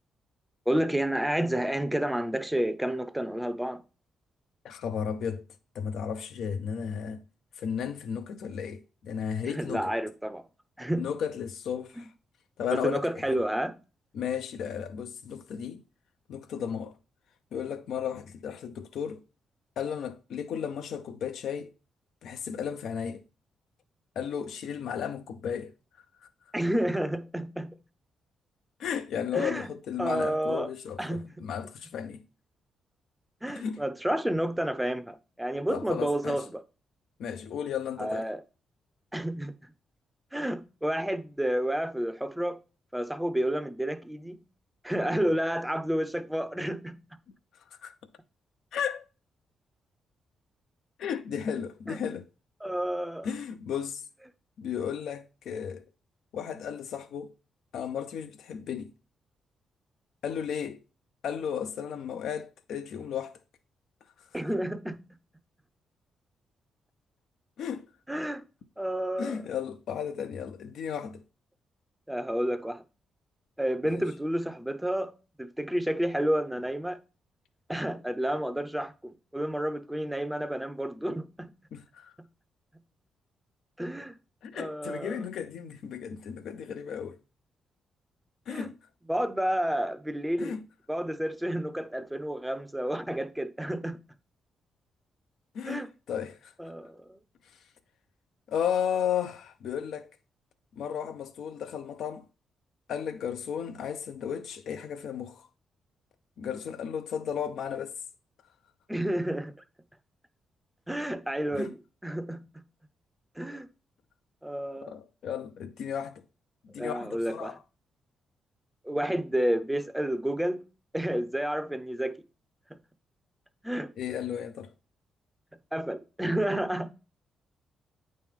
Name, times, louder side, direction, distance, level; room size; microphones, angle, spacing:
voice 1, 0.7-3.8 9.4-10.5 10.8-11.1 12.0-12.1 12.7-13.8 26.5-27.8 29.3-29.7 30.0-30.7 31.0-31.5 33.4-36.6 38.0-38.4 39.1-39.5 40.3-42.6 42.9-44.4 44.8-47.0 51.9-52.0 52.6-53.3 64.3-65.0 68.1-68.4 68.8-69.4 72.1-72.8 73.6-77.0 77.7-81.5 82.2-82.3 83.8-84.2 84.5-85.2 88.5-88.7 89.1-90.6 90.9-94.0 95.6-95.9 96.6-97.2 108.9-109.5 110.9-112.7 113.4-113.7 114.4-115.0 116.8-117.6 118.8-120.7 120.9-122.2 122.7-122.8 123.6-123.9 125.7-126.9, right 1 dB, 5° right, 0.6 m, -30 dB
voice 2, 4.6-5.5 5.7-7.2 7.6-9.9 11.0-12.1 12.6-13.4 14.1-15.8 16.3-16.9 17.5-19.2 19.8-21.7 22.2-23.2 24.2-25.7 28.8-32.2 33.5-33.8 35.7-36.4 37.2-38.3 47.8-47.9 48.7-49.0 51.0-52.3 53.2-54.0 54.6-55.8 56.3-57.3 57.7-58.9 60.2-60.8 61.2-63.4 67.6-67.8 69.2-71.2 73.8-74.0 81.7-82.1 84.4-87.2 88.5-88.7 90.4-90.6 95.5-95.8 96.1-96.5 98.5-100.1 100.7-102.2 102.9-105.5 106.4-107.9 111.5-111.7 114.9-116.2 116.6-117.5 124.0-124.7, left 8 dB, 75° left, 0.6 m, -34 dB
8.8 x 3.2 x 3.6 m
supercardioid pair, 60°, 0 cm